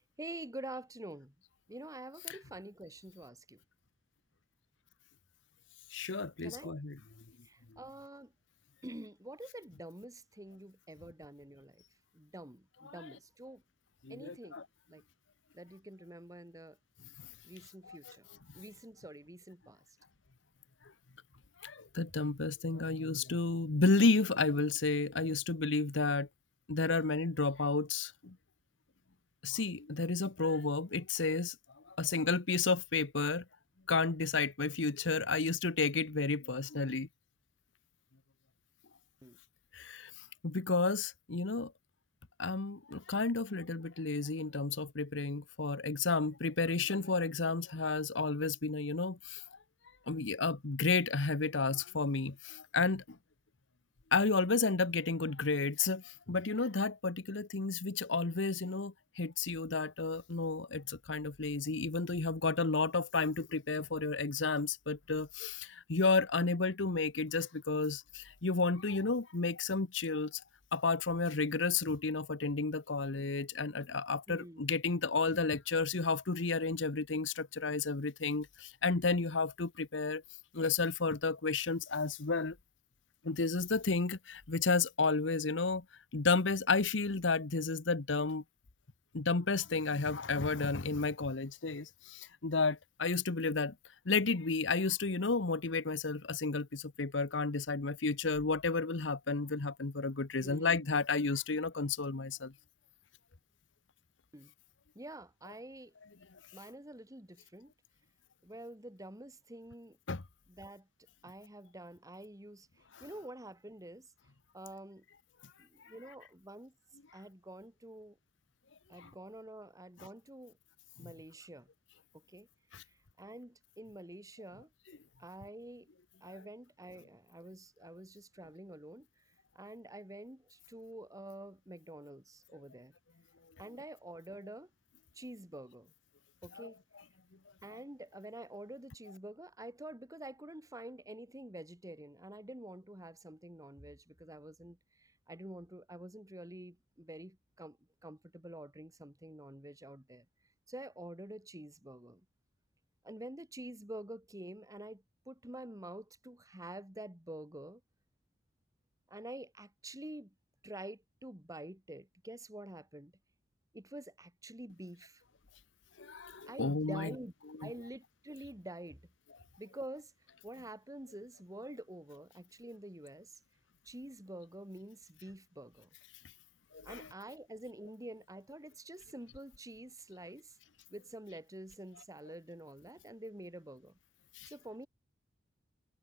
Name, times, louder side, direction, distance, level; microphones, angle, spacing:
voice 1, 0.2-1.3 1.7-3.6 6.4-6.8 7.4-8.3 8.8-11.8 12.1-13.6 14.1-15.0 15.5-16.8 17.4-18.3 18.5-19.8 39.2-39.4 74.3-74.7 100.4-100.8 104.3-104.5 104.9-105.9 106.5-107.7 108.4-110.0 110.5-110.9 111.2-112.7 113.0-114.1 114.5-115.0 115.6-116.7 117.1-118.2 118.9-120.6 121.0-121.7 122.1-122.5 123.2-124.7 125.2-125.9 126.2-129.1 129.5-132.9 133.6-134.7 135.1-135.9 136.4-136.8 137.6-147.8 148.0-150.2 150.7-152.2 153.0-157.8 159.1-160.3 160.6-163.1 163.7-165.2 166.5-167.3 167.6-169.0 169.6-170.1 170.4-173.3 173.8-175.9 176.8-180.6 180.9-183.9 184.5-184.9, right 1 dB, 20° right, 3.0 m, -48 dB
voice 2, 5.9-7.0 12.9-13.2 14.0-14.7 17.8-18.1 21.6-26.3 26.7-28.3 29.4-31.5 31.9-33.4 33.9-37.1 39.7-40.1 40.4-41.7 42.4-49.4 50.1-53.0 54.1-70.4 70.7-80.2 80.5-82.6 83.2-85.8 86.1-88.4 89.1-93.7 94.1-102.5 110.1-110.2 113.0-113.1 116.0-116.1 119.0-119.1 121.0-121.1 122.7-122.8 136.5-137.0 137.7-137.8 166.0-167.2 167.5-167.9 176.7-177.1 184.4-184.5, left 4 dB, 80° left, 1.1 m, -32 dB
head